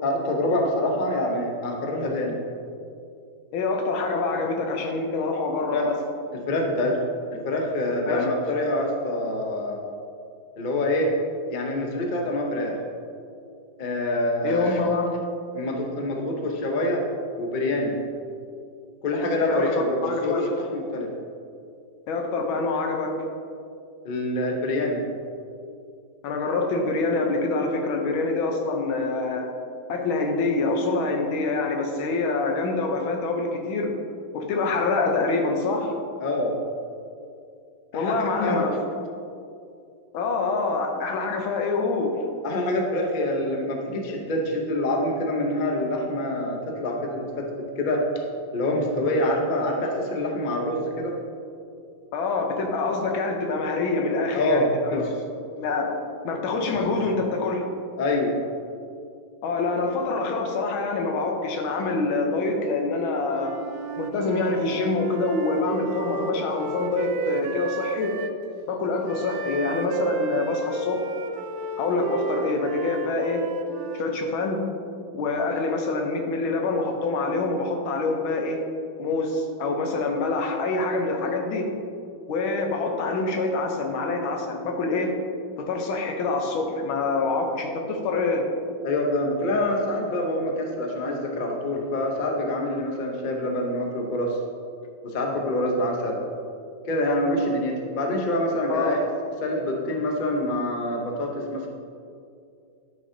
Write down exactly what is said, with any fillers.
لا، التجربة بصراحة يعني هكررها تاني. ايه اكتر حاجه بقى عجبتك عشان يمكن اروح واجرب الفراخ مثلا؟ الفراخ بتاعتهم. الفراخ آه، فراخ. بيعملوها بطريقة يا اسطى، اللي هو ايه، يعني نزلوا لي ثلاث انواع فراخ. ايه هم آه، بقى؟ المضغ- المضغوط والشوايه وبرياني. كل حاجه لها ايه طريقه اكتر برضه، حاجه الصوص بقى؟ بتاعهم مختلف. ايه اكتر بقى نوع عجبك؟ ال- البرياني. انا جربت البرياني قبل كده على فكره. البرياني دي اصلا آه، اكله هنديه، اصولها هنديه يعني، بس هي جامده وبقى فيها توابل كتير وبتبقى حراقه تقريبا، صح؟ اه، احلى والله يا حاجه فيها معلم انا ف... الفراخ. اه اه احلى حاجه فيها ايه؟ قول. احلى حاجه الفراخ هي لما بتيجي تشدها، تشد العظم كده منها، اللحمه تطلع كده تتفتفت كده، اللي هو مستويه. عارفه عارفه احساس اللحمه مع الرز كده. اه بتبقى قصدك يعني بتبقى مهريه من الاخر، يعني اه بتبقى بز... ما, ما بتاخدش مجهود وانت بتاكلها. ايوه. اه لا، انا الفتره الاخيره بصراحه يعني ما بعكش، انا عامل دايت لان انا ملتزم يعني في الجيم وكده وبعمل فورمه، فماشي على نظام دايت كده صحي. باكل اكل صحي يعني، مثلا بصحى الصبح هقول لك بفطر ايه. باجي جايب بقى ايه؟ شويه شوفان، واغلي مثلا مية مللي لبن واحطهم عليهم، وبحط عليهم بقى ايه؟ موز او مثلا بلح، اي حاجه من الحاجات دي. وبحط عليهم شويه عسل، معلقه عسل. باكل ايه؟ فطار صحي كده على الصبح ما بعكش. انت بتفطر ايه؟ ايوه فاهمك. لا انا ساعات بقى بقوم مكسل عشان عايز اذاكر على طول، فساعات باجي عامل لي مثلا شاي بلبن واكله قرص. وساعات باكل قرص بعسل كده، يعني بمشي دنيتي. بعدين شويه مثلا اه جاي سالق بيضتين مثلا مع بطاطس مثلا.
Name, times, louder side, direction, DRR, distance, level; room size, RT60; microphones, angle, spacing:
voice 1, 0.0-2.4 5.7-5.9 6.3-7.0 7.3-9.8 10.6-11.1 11.5-12.8 13.8-14.8 15.5-17.1 17.4-18.0 19.0-21.1 24.0-25.0 36.2-36.6 37.9-38.6 42.4-47.5 47.8-48.0 48.5-51.2 54.3-55.1 58.0-58.4 88.8-94.4 95.0-96.2 96.9-99.1 99.4-101.7, left 1 dB, 65° left, 1 dB, 0.4 m, -26 dB
voice 2, 3.5-6.0 8.1-8.3 14.4-15.2 19.4-20.5 22.1-23.2 26.2-29.5 29.9-34.0 34.3-35.9 37.9-38.7 40.1-42.2 52.1-55.0 55.5-55.9 56.2-57.6 59.4-63.6 64.0-68.2 68.7-71.0 71.8-73.4 73.9-74.6 75.1-78.6 79.0-81.7 82.3-85.1 85.6-88.5 98.7-99.0, left 3 dB, 85° left, 3 dB, 1.7 m, -26 dB
Wind instrument woodwind instrument, 63.3-68.4 69.1-74.0, right 4 dB, 90° right, 0.8 m, -33 dB
11.0 x 6.1 x 2.7 m, 2.5 s
omnidirectional pair, 2.2 m